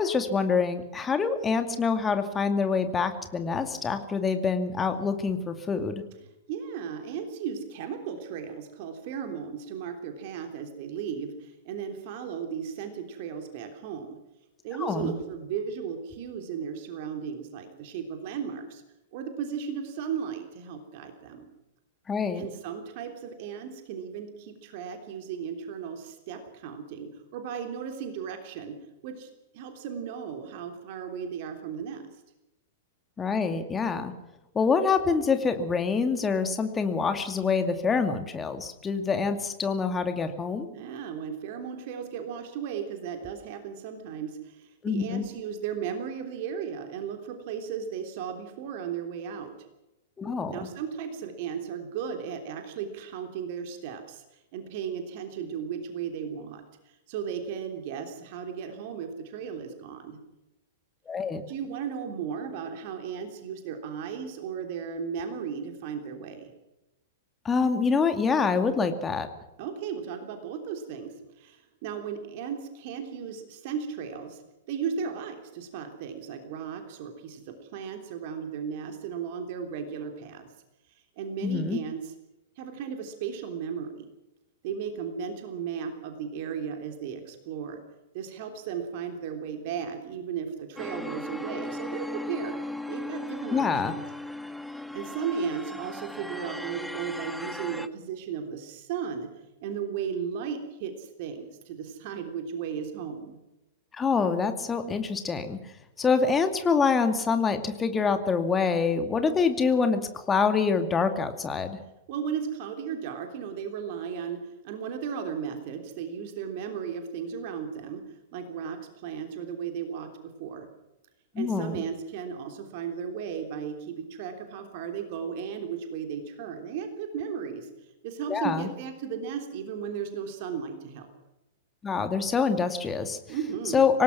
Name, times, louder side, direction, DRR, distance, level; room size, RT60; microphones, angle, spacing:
voice 1, 0.0-6.0 14.8-15.1 22.1-22.5 33.2-34.1 34.5-40.7 44.8-45.3 50.2-50.5 61.1-61.4 67.4-69.3 81.4-81.8 93.5-93.9 103.9-105.6 106.0-111.8 121.3-121.8 128.3-128.7 131.8-133.2 133.7-134.0, left 5 dB, 15° left, 7 dB, 2.4 m, -26 dB
voice 2, 6.5-14.2 14.6-18.8 19.1-21.5 22.3-29.3 29.5-32.1 40.7-49.5 50.5-54.2 54.5-56.6 57.1-60.2 61.5-66.5 69.6-74.4 74.7-80.5 81.2-82.0 82.6-84.1 84.6-87.8 88.1-92.6 92.9-94.0 94.9-99.3 99.6-103.4 112.1-118.0 118.3-120.7 121.4-127.7 128.0-131.1 133.3-133.9, right 7 dB, 45° right, 5 dB, 3.3 m, -35 dB
sound 1, 90.8-97.9, left 1 dB, ahead, 1.0 m, -37 dB
26.0 x 18.5 x 6.1 m, 0.95 s
figure-of-eight pair, 100°, 0 cm